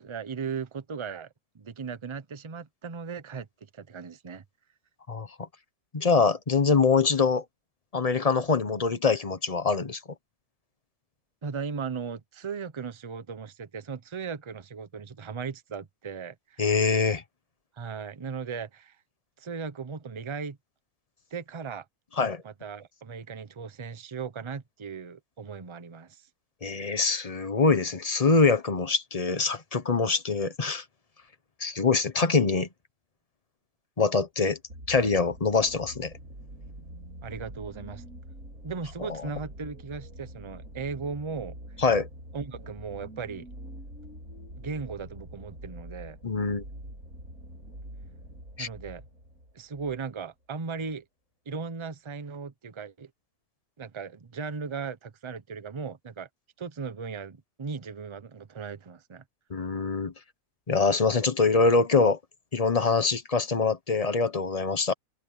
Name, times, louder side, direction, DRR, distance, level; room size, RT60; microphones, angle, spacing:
voice 1, 0.0-1.3 1.5-3.5 3.7-4.4 11.4-16.6 17.8-19.0 19.4-20.6 21.3-21.8 22.4-26.2 37.2-38.0 38.6-41.6 42.3-43.5 44.6-46.2 48.6-49.0 49.5-51.0 51.5-53.1 53.8-56.3 56.6-59.2, right 5 dB, 25° right, 0.7 m, -37 dB
voice 2, 5.9-7.4 7.9-10.0 16.6-17.2 22.2-22.4 26.6-30.8 31.6-32.7 34.0-34.6 34.9-36.1 39.1-39.2 41.8-42.1 46.2-46.6 48.6-48.7 59.5-60.1 60.7-62.2 62.5-64.9, left 4 dB, 25° left, 1.1 m, -24 dB
sound 1, 34.5-50.1 50.9-51.0, right 1 dB, 60° right, 5.3 m, -45 dB
open air
omnidirectional pair, 1.6 m